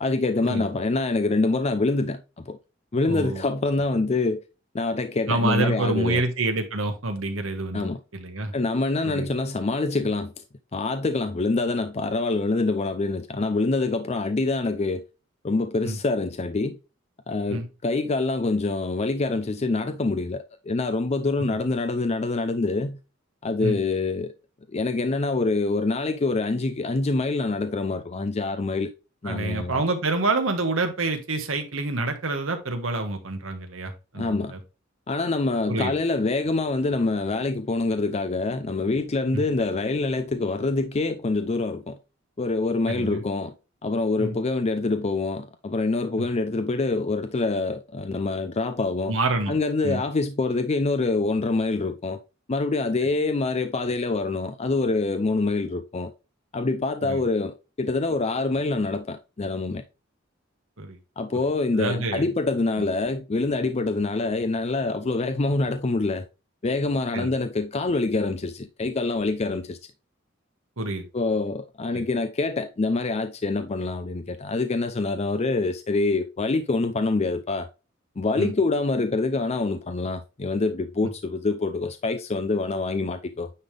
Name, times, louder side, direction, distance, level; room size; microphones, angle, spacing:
voice 1, 0.0-2.6 2.9-4.4 4.7-6.2 7.7-8.0 8.5-10.4 10.7-15.0 15.4-16.8 17.3-23.0 23.4-24.3 24.7-28.9 29.2-29.8 34.2-34.5 35.1-42.0 42.4-43.5 43.8-49.1 49.5-52.2 52.5-56.1 56.5-59.8 61.2-66.2 66.6-69.8 71.1-77.7 78.2-83.5, left 3 dB, 35° left, 0.5 m, -25 dB
voice 2, 3.1-3.4 5.3-8.5 9.0-9.3 15.8-16.0 17.5-17.7 23.6-23.8 29.2-34.6 35.7-35.9 39.3-39.5 42.9-43.2 44.2-44.4 46.2-46.3 49.1-49.5 49.8-50.0 57.0-57.2 60.8-61.0 61.8-62.3 62.8-62.9 67.1-67.3 70.8-71.0 71.9-72.1 78.4-78.5 81.0-81.1, right 2 dB, 85° right, 1.5 m, -27 dB
9.6 x 3.6 x 3.5 m
head